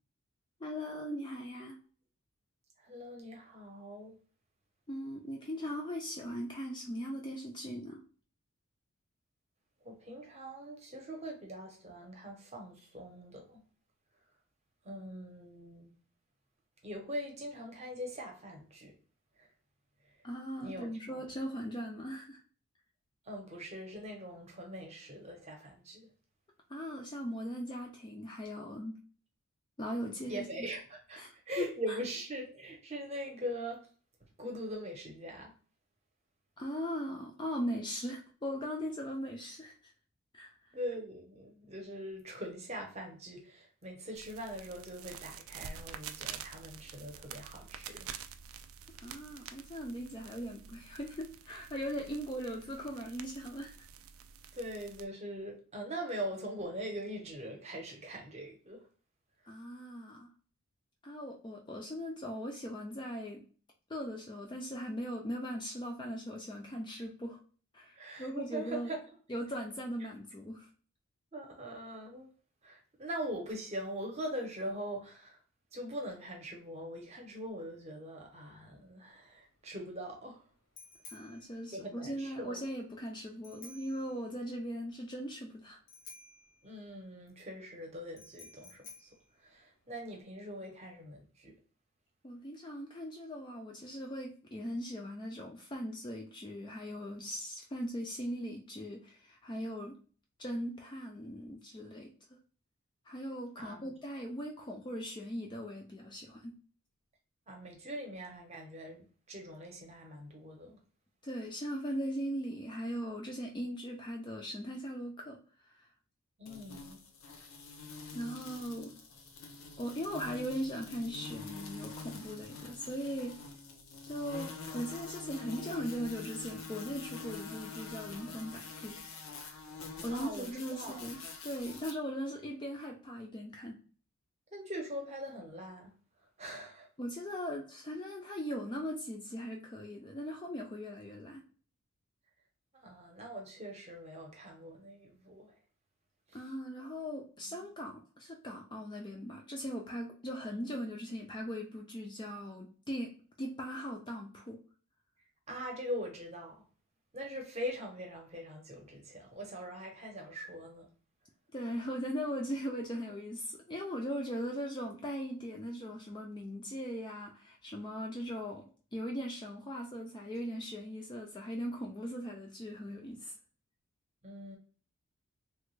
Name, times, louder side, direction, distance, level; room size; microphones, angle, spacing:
voice 1, 0.6-1.8 4.9-8.0 20.2-22.4 26.7-29.0 29.8-30.7 31.2-31.7 36.6-39.7 40.3-40.6 49.0-53.7 59.5-60.3 61.0-63.5 63.9-67.4 67.7-68.9 69.3-70.7 81.1-85.8 92.2-100.0 100.4-102.4 103.1-106.6 111.2-115.4 115.8-115.9 118.1-118.9 119.8-123.5 124.0-129.0 130.0-133.8 137.0-141.5 146.3-154.6 161.5-173.3, equal, 20° left, 0.4 m, -39 dB
voice 2, 2.8-4.2 9.8-13.6 14.8-16.0 16.8-18.9 19.4-19.5 20.1-20.2 20.6-21.2 23.2-26.1 30.3-33.9 34.4-35.5 40.7-48.1 54.5-58.9 68.0-69.0 71.3-72.3 72.6-75.4 75.7-80.4 81.7-82.6 86.6-89.1 89.4-91.5 103.6-103.9 107.5-110.8 116.4-117.0 130.1-131.1 134.5-135.9 136.4-136.9 142.8-145.6 146.3-146.5 147.5-147.6 155.5-156.6 157.1-160.9 174.2-174.6, equal, 30° right, 0.8 m, -42 dB
sound 1, 44.1-55.0, right 8 dB, 70° right, 0.3 m, -48 dB
Bicycle bell, 79.1-90.2, left 4 dB, 90° left, 0.9 m, -57 dB
sound 2, 116.5-131.9, left 4 dB, 70° left, 0.6 m, -46 dB
3.2 x 2.2 x 3.1 m
head